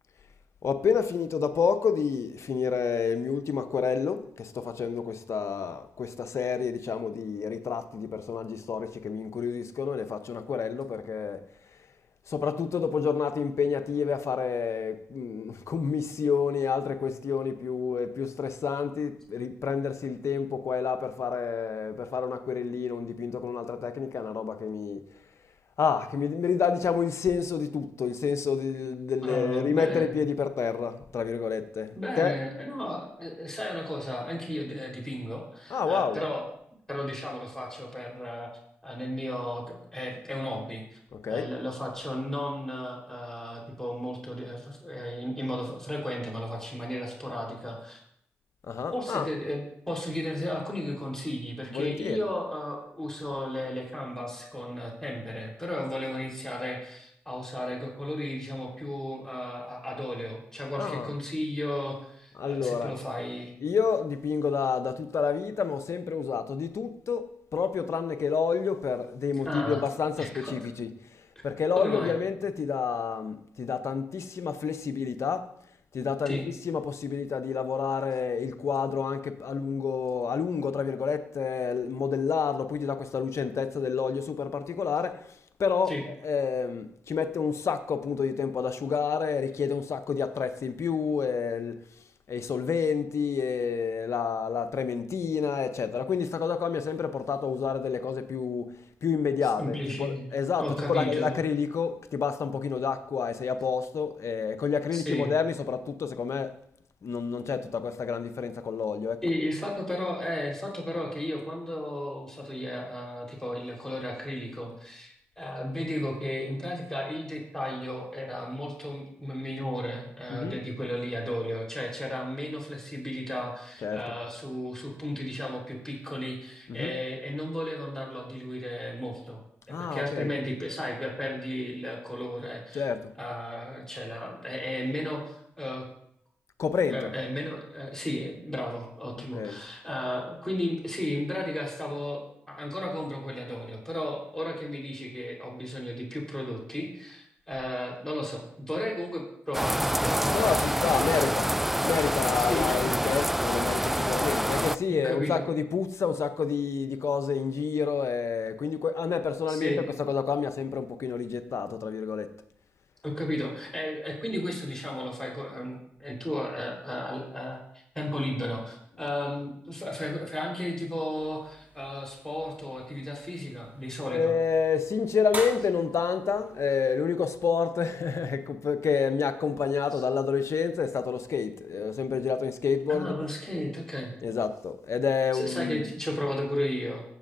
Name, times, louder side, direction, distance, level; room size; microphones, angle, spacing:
voice 1, 0.6-11.5 12.3-25.0 25.8-32.3 35.7-36.2 41.1-41.5 48.7-49.3 51.7-52.3 60.8-61.2 62.3-62.9 63.6-70.9 71.4-75.5 75.9-85.3 85.6-91.8 92.3-106.6 107.0-109.2 120.3-120.6 123.8-124.2 126.7-127.0 129.7-130.3 132.7-133.1 136.6-137.1 139.3-139.6 150.3-151.5 151.8-162.3 174.1-183.2 184.2-185.9, left 6 dB, 65° left, 0.8 m, -29 dB
voice 2, 29.2-30.2 31.9-36.4 36.9-38.5 38.8-40.8 41.3-48.0 48.9-63.5 69.5-69.8 70.2-70.6 71.8-72.1 76.3-76.5 85.9-86.0 99.6-100.3 100.6-101.4 104.9-105.3 109.2-129.4 129.7-132.8 133.2-135.9 136.9-142.2 142.5-150.6 151.0-151.3 152.4-152.8 154.9-155.4 159.5-159.8 163.0-167.6 167.9-174.3 182.9-184.1 185.3-187.0, left 1 dB, 10° left, 4.0 m, -34 dB
sound 1, 149.5-154.8, right 1 dB, 5° right, 0.4 m, -27 dB
Tilt Train Door Lock & Release, 171.1-177.6, right 2 dB, 35° right, 1.9 m, -45 dB
16.5 x 7.4 x 2.6 m
supercardioid pair, 50°, 5 cm